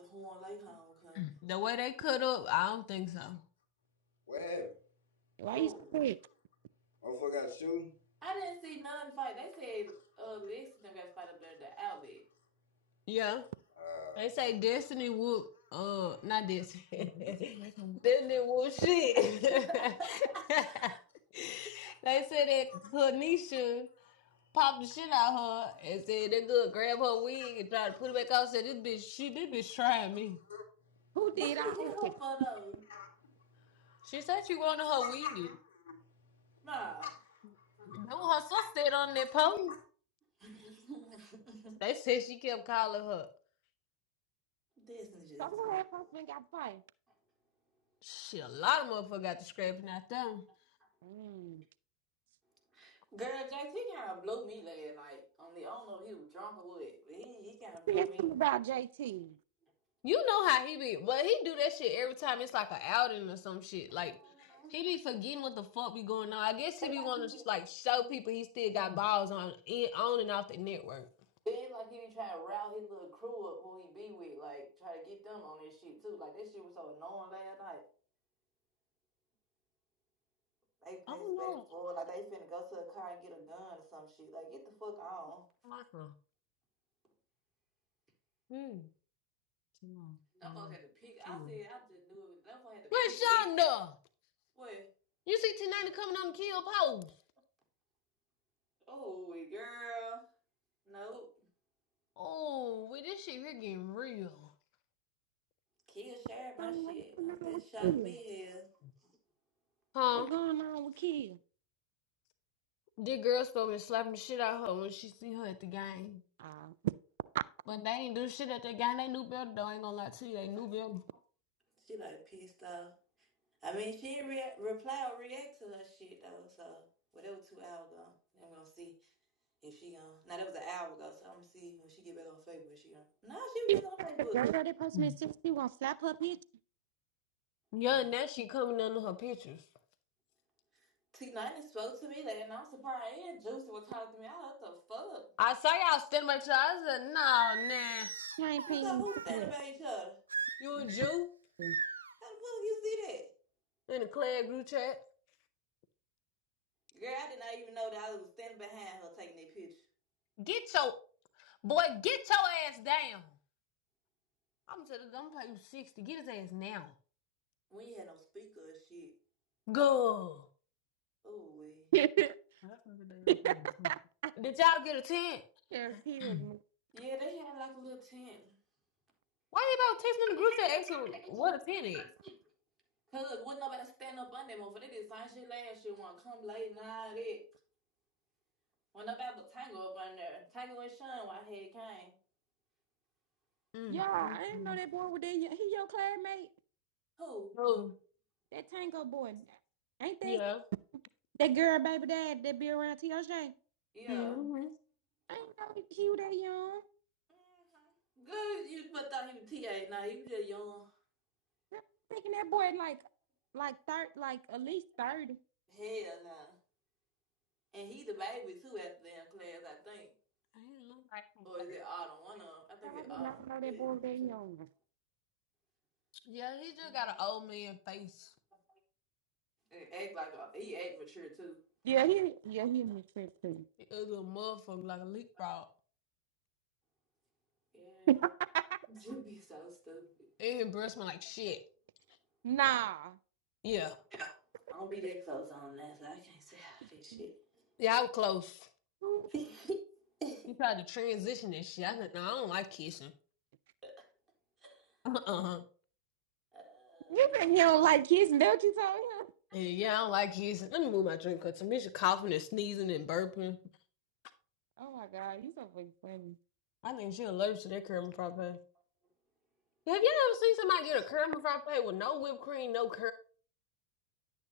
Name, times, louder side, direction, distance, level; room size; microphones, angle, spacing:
voice 1, 0.0-1.3 5.5-6.0 8.2-12.2 18.8-18.9 19.1-19.2 19.7-21.0 21.4-22.2 31.3-32.8 36.6-37.1 40.4-41.8 44.8-45.8 52.7-58.3 64.0-64.7 66.8-67.5 71.5-77.8 80.8-85.4 90.4-93.4 94.6-94.9 98.9-100.3 100.9-101.5 105.9-108.7 120.6-120.7 121.8-122.9 123.6-126.8 127.1-128.9 129.6-134.4 137.8-138.1 141.1-145.2 148.7-150.2 152.2-153.3 156.9-159.8 167.7-169.1 171.2-171.9 176.9-178.5 180.5-181.5 181.9-182.3 183.1-187.4 188.9-192.1 197.2-197.5 203.9-204.5 207.3-207.9 208.2-210.9 215.7-216.6 217.7-220.1 221.4-224.3 226.7-227.2 229.7-231.6 237.7-238.1 238.9-240.3 241.4-241.5 244.1-244.3 244.7-247.6 249.3-249.8 250.2-250.5 253.8-253.9 254.6-254.9 256.5-257.3 270.8-270.9, right 1 dB, 20° right, 4.0 m, -45 dB
voice 2, 1.1-3.4 13.1-13.4 14.2-15.4 15.7-20.2 20.5-20.9 21.3-23.9 24.5-30.4 34.0-35.5 37.9-39.7 41.8-43.3 48.0-50.4 60.0-64.1 64.4-71.1 81.1-81.6 85.7-86.1 88.5-88.9 89.8-90.2 90.4-90.8 91.3-91.5 92.9-93.9 95.3-97.1 102.2-104.5 109.9-110.3 113.0-116.2 117.7-121.0 134.9-135.2 137.7-139.6 145.4-148.1 150.6-151.3 153.9-155.0 160.5-160.9 161.5-163.3 164.7-166.9 169.7-170.5 172.9-173.3 174.4-175.4 175.9-176.5 179.5-182.0 193.7-194.8 197.6-197.9 200.2-200.6 204.1-204.7 220.6-221.2 226.3-228.3 233.9-235.6 240.4-241.6 243.6-244.0 247.8-248.7 250.6-253.1 255.0-255.6 259.5-263.6 266.8-268.6 269.9-273.1, left 12 dB, 55° left, 0.7 m, -34 dB
voice 3, 4.3-4.7 7.0-7.9 13.8-14.2 30.5-30.6 32.9-33.1 34.1-34.2 35.0-35.5 35.9-36.0 37.0-37.1 37.8-38.6, left 5 dB, 80° left, 2.0 m, -40 dB
voice 4, 5.4-6.2 31.2-32.1 45.4-46.8 51.0-51.6 57.9-59.4 106.6-108.1 110.2-111.4 116.4-116.7 133.7-133.8 134.2-136.4 148.4-149.0 149.3-149.5 150.8-150.9 151.6-151.8 171.9-172.4 173.3-174.3 175.7-176.6 193.9-196.5 198.5-199.4 200.0-200.4 201.4-203.5 205.3-206.8 211.7-211.8 212.1-213.0 213.5-215.4 222.8-224.7 231.8-233.6 238.1-238.8 242.4-243.2 247.1-247.2 249.0-249.3 257.1-259.3 264.8-266.4, right 13 dB, 65° right, 0.3 m, -33 dB
Singing, 147.1-149.3 150.3-151.1 151.6-152.1, right 5 dB, 85° right, 0.9 m, -38 dB
11.0 x 8.7 x 2.8 m
hypercardioid pair, 85°, 0 cm